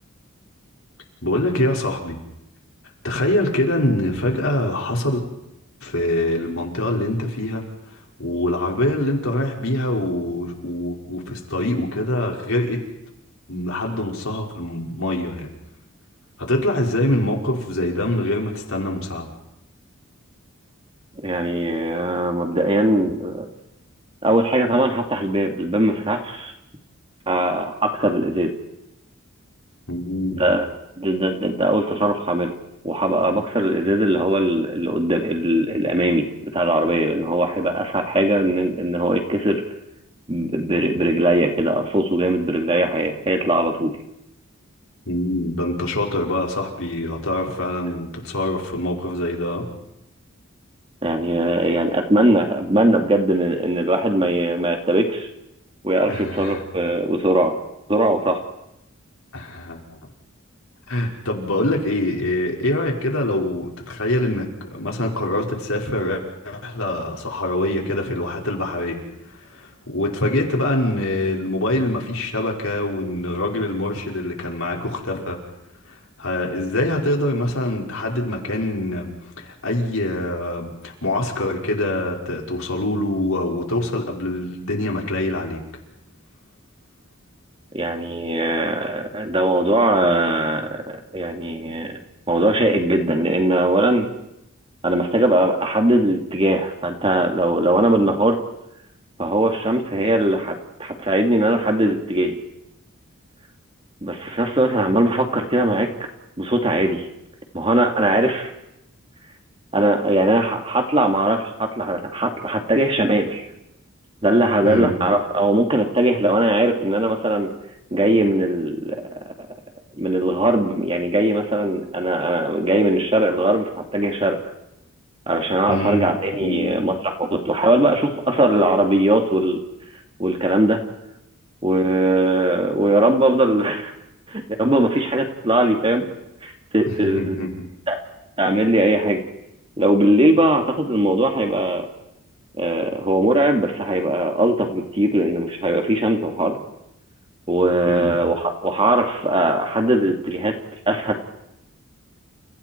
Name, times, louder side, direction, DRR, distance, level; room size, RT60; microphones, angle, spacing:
voice 1, 1.2-2.2 3.0-5.2 5.8-7.6 8.2-12.8 13.5-15.5 16.4-19.3 29.9-30.5 45.1-49.6 56.1-56.6 59.3-59.8 60.9-69.0 69.3-75.4 76.2-79.1 79.4-85.6 114.6-114.9 125.7-126.1 126.4-126.7 136.9-137.5 147.9-148.1, left 1 dB, 85° left, 0 dB, 5.2 m, -24 dB
voice 2, 21.2-23.5 24.2-26.5 27.3-28.5 30.4-30.7 31.0-32.5 32.8-39.6 40.3-43.9 51.0-55.3 55.8-57.5 57.9-58.4 87.7-90.8 91.1-92.0 92.3-94.1 94.8-98.4 99.2-102.4 104.0-106.1 106.4-107.1 107.5-108.5 109.7-113.5 114.2-117.5 117.9-119.0 120.0-124.4 125.3-129.6 130.2-130.8 131.6-133.9 134.3-136.1 136.4-137.4 137.9-138.0 138.4-139.2 139.8-141.9 142.6-146.6 147.5-150.6 150.9-151.1, right 1 dB, 25° right, 4 dB, 2.3 m, -20 dB
30.0 x 29.5 x 4.6 m, 0.86 s
head